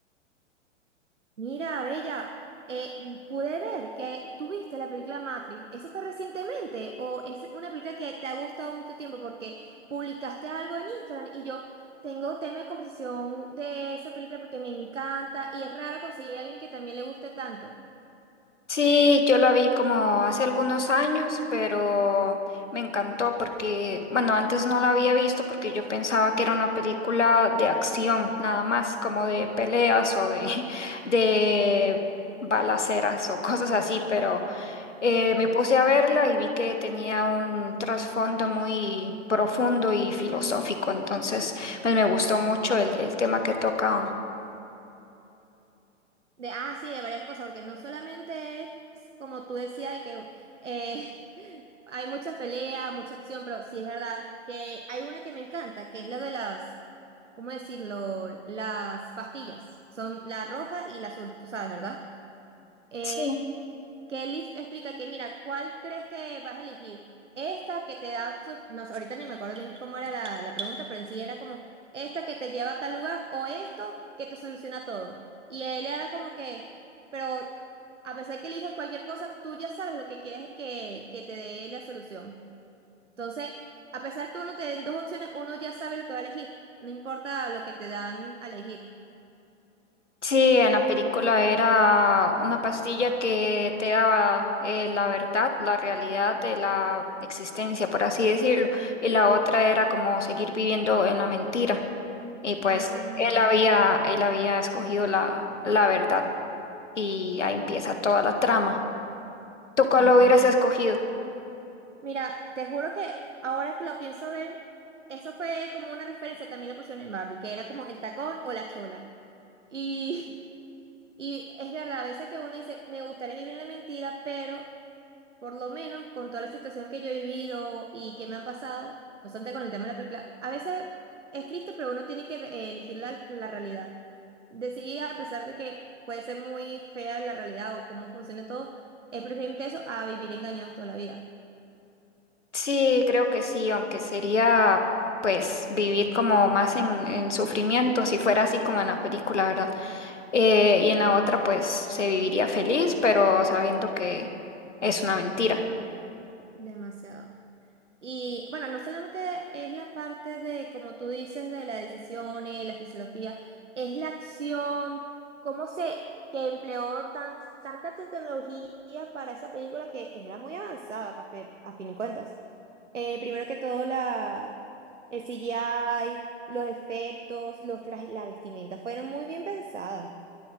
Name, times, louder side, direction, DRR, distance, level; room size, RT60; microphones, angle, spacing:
voice 1, 1.4-2.4 2.7-11.7 12.0-17.8 21.9-22.1 35.1-35.4 46.4-48.7 48.9-56.7 57.4-59.7 59.9-62.0 62.9-63.4 64.1-67.0 67.4-71.6 71.9-75.2 75.5-76.7 77.1-77.5 78.0-82.4 83.2-83.6 83.9-86.5 86.8-88.9 102.7-103.5 110.0-110.3 112.0-114.6 115.1-119.1 119.7-120.4 121.2-124.7 125.4-129.0 129.2-130.9 131.3-134.0 134.5-138.8 139.1-141.3 156.5-157.3 158.0-163.5 163.8-165.1 165.4-166.0 166.3-172.3 172.9-174.5 175.1-176.2 176.5-180.1, right 4 dB, 75° right, 4 dB, 1.2 m, -35 dB
voice 2, 18.7-22.4 22.7-32.0 32.4-44.1 63.0-63.4 90.2-97.0 97.3-101.8 102.4-102.9 103.2-106.2 107.0-108.8 109.8-111.0 142.5-144.8 145.2-154.3 154.8-155.6, left 3 dB, 70° left, 6 dB, 1.8 m, -24 dB
sound 1, 68.9-70.8, right 3 dB, 15° right, 1.6 m, -41 dB
23.0 x 8.7 x 6.5 m, 2.9 s
figure-of-eight pair, 110°, 37 cm